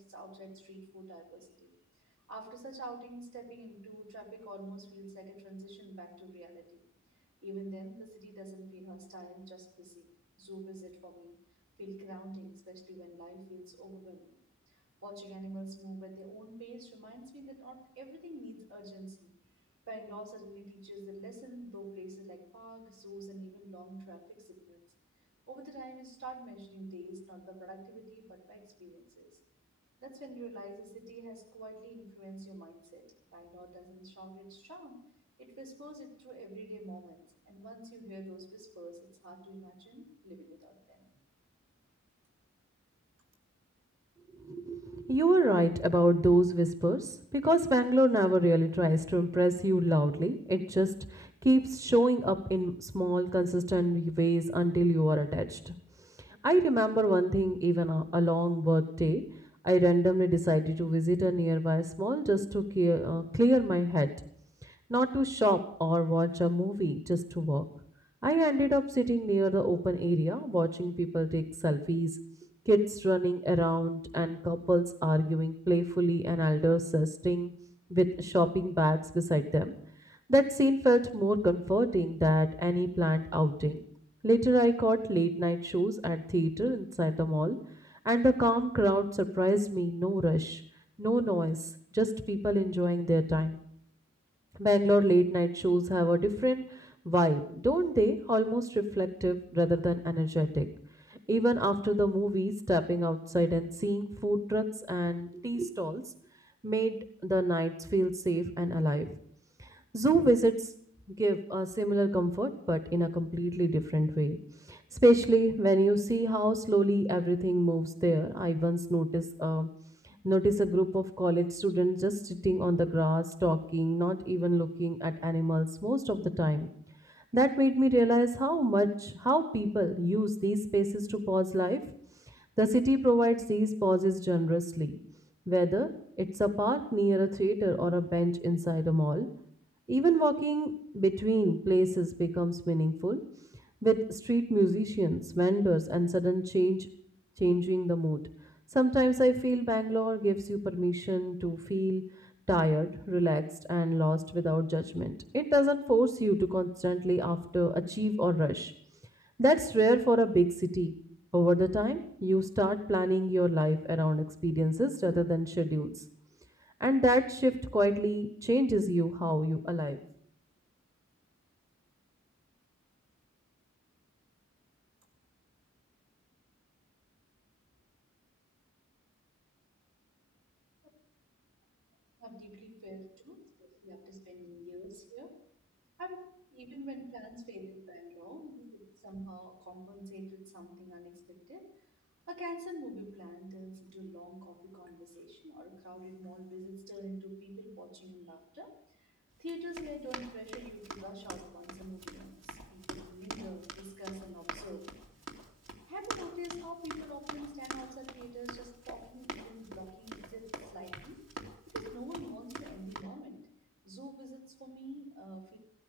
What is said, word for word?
outside street food diversity. After such outings, stepping into traffic almost feels like a transition back to reality. Even then, the city doesn't feel hostile, just busy. Zoo visit for me feel grounding, especially when life feels overwhelming. Watching animals move at their own pace reminds me that not everything needs urgency. Bangalore certainly teaches the lesson, though places like parks, zoos, and even long traffic signals. Over the time, you start measuring days not by productivity but by experiences. That's when you realize the city has quietly influenced your mindset. Bangalore doesn't shout its charm, it whispers it through everyday moments. And once you hear those whispers, it's hard to imagine living without them. You were right about those whispers because Bangalore never really tries to impress you loudly. It just keeps showing up in small, consistent ways until you are attached. I remember one thing even a, a long work day. I randomly decided to visit a nearby mall just to clear, uh, clear my head. Not to shop or watch a movie, just to walk. I ended up sitting near the open area, watching people take selfies, kids running around, and couples arguing playfully, and elders sitting with shopping bags beside them. That scene felt more comforting than any planned outing. Later, I caught late night shows at theater inside the mall, and the calm crowd surprised me. No rush, no noise, just people enjoying their time. Bangalore late night shows have a different vibe, don't they? Almost reflective rather than energetic. Even after the movie, stepping outside and seeing food trucks and tea stalls made the nights feel safe and alive. Zoo visits give a similar comfort but in a completely different way. Especially when you see how slowly everything moves there. I once noticed a noticed a group of college students just sitting on the grass, talking, not even looking at animals most of the time. That made me realize how much how people use these spaces to pause life. The city provides these pauses generously, whether it's a park near a theater or a bench inside a mall. Even walking between places becomes meaningful with street musicians, vendors, and sudden change changing the mood. Sometimes I feel Bangalore gives you permission to feel tired, relaxed, and lost without judgment. It doesn't force you to constantly after achieve or rush. That's rare for a big city. Over the time, you start planning your life around experiences rather than schedules. And that shift quietly changes you how you alive. I've deeply felt too, especially after spending years here. And even when plans fail in Bangalore, the city somehow compensated something unexpected. A cancelled movie plan turns into a long coffee conversation, or a crowded mall visits turn into people watching and laughter. Theaters here don't pressure you to rush out once a movie ends. People linger, discuss, and observe. Have you noticed how people often stand outside theaters just talking, even blocking exits slightly? Because no one wants the ending moment. Zoo visits for me uh, feel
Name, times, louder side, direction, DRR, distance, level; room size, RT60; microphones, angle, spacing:
voice 1, 0.0-1.7 2.3-6.8 7.4-10.1 10.4-11.4 11.8-14.4 14.7-19.3 19.9-24.8 25.5-29.3 30.0-33.1 33.3-35.0 35.4-41.1 182.2-185.3 186.0-186.2 186.5-191.6 192.3-198.7 199.0-199.1 199.4-204.9 205.9-213.4 213.8-215.6, right 1 dB, 85° right, 3 dB, 4.9 m, -47 dB
voice 2, 44.5-55.7 56.4-59.2 59.6-64.1 64.9-67.6 68.2-72.1 72.7-77.5 77.9-79.7 80.3-83.8 84.2-87.6 88.0-90.6 91.0-91.6 91.9-93.6 94.6-100.7 101.3-106.0 106.6-107.0 107.2-109.1 109.9-110.7 111.2-114.4 114.7-119.7 120.2-126.7 127.3-131.8 132.6-135.0 135.5-135.9 136.2-139.3 139.9-143.2 143.8-146.8 147.4-148.2 148.7-152.0 152.5-153.4 153.7-158.7 159.4-160.9 161.3-165.9 166.8-170.0, right 1 dB, 15° right, 10 dB, 0.9 m, -27 dB
Run, 199.4-213.0, right 2 dB, 65° right, 2.7 m, -47 dB
16.5 x 13.0 x 6.6 m, 0.66 s
head